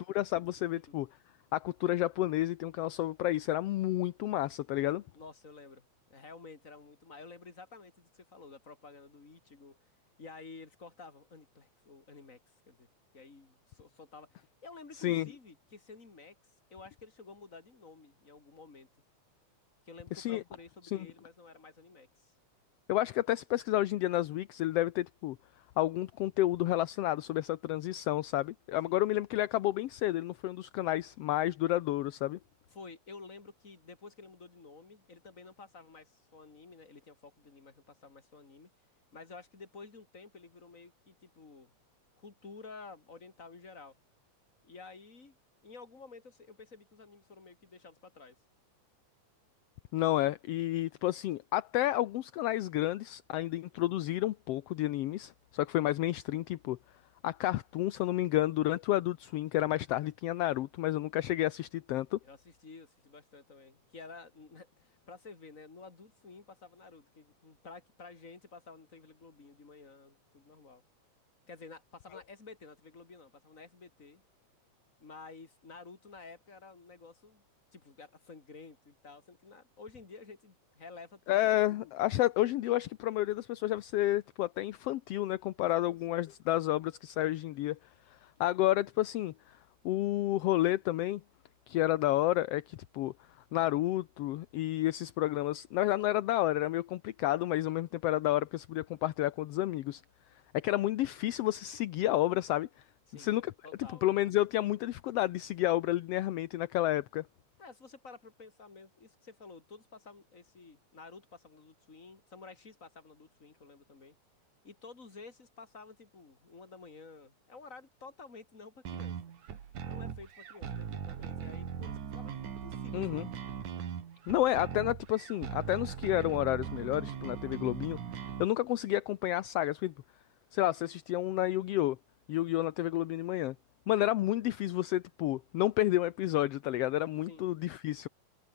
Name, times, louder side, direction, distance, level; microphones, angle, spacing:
voice 1, 0.1-1.0 1.5-5.0 15.0-15.3 20.1-20.4 20.9-21.1 22.9-25.4 25.8-32.4 49.9-56.8 57.2-62.2 81.3-87.8 88.1-89.6 89.8-91.2 91.7-93.1 93.5-100.0 100.5-102.7 103.1-103.5 103.8-107.3 122.9-123.3 124.3-128.0 128.4-129.9 130.5-132.0 132.3-133.5 133.9-138.1, left 15 dB, 70° left, 1.6 m, -30 dB
voice 2, 5.1-5.8 6.1-9.8 10.2-12.4 12.7-12.9 13.1-16.4 16.7-18.9 19.8-22.3 28.8-29.0 32.7-38.7 39.1-41.7 42.2-43.9 44.6-45.4 45.6-48.4 62.2-70.8 71.5-74.2 75.0-77.4 77.7-81.5 85.8-86.2 103.1-103.3 103.6-104.1 107.6-114.2 114.6-119.2 119.8-123.3 137.3-137.5, left 4 dB, 25° left, 3.5 m, -52 dB
sound 1, 118.9-128.5, right 8 dB, 85° right, 3.8 m, -40 dB
omnidirectional pair, 3.4 m